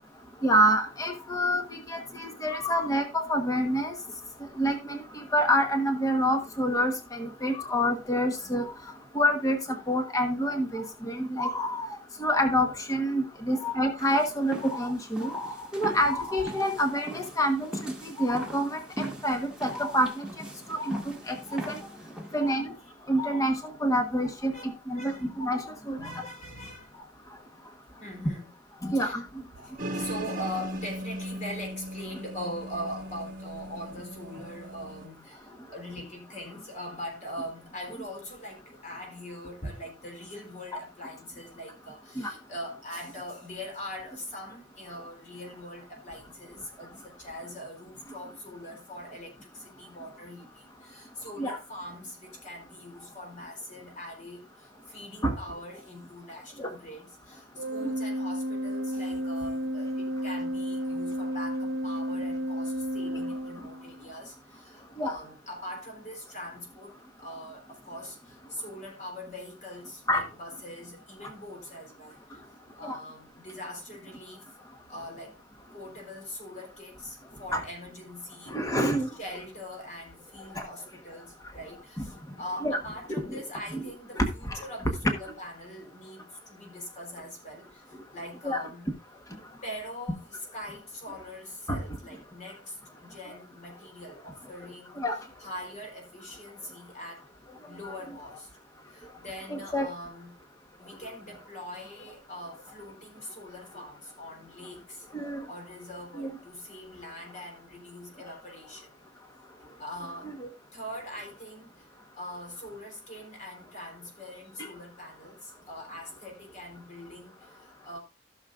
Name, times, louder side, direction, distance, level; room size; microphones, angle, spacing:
voice 1, 0.4-3.9 4.6-5.0 5.3-8.7 9.1-9.6 9.9-11.9 12.2-20.3 20.7-21.8 22.3-22.7 23.1-26.1 28.8-29.2 42.2-42.3 51.4-51.6 55.2-55.3 56.6-56.7 65.0-65.1 70.1-70.2 72.8-73.0 77.5-77.6 78.5-79.1 80.6-80.7 82.6-82.8 83.1-83.4 84.2-84.6 88.4-88.6 91.7-91.8 95.0-95.2 97.8-97.9 99.7-99.9 105.1-105.4 106.2-106.3 110.2-110.3, equal, 20° left, 1.2 m, -27 dB
sound 1, 14.0-22.4, right 1 dB, 5° right, 1.7 m, -41 dB
voice 2, 22.3-22.7 23.3-23.4 24.1-24.6 24.9-25.3 26.0-27.0 28.0-28.5 28.9-29.2 29.5-72.4 72.8-74.5 74.9-75.4 75.7-78.8 79.2-88.9 89.6-97.3 97.7-98.5 98.9-100.4 100.8-105.1 105.5-109.0 109.8-110.3 110.7-111.9 112.1-118.0, left 1 dB, 45° left, 3.6 m, -42 dB
sound 2, 29.8-35.1, equal, 50° right, 1.3 m, -38 dB
Organ, 57.6-64.1, equal, 80° right, 0.8 m, -32 dB
16.0 x 6.4 x 2.5 m
head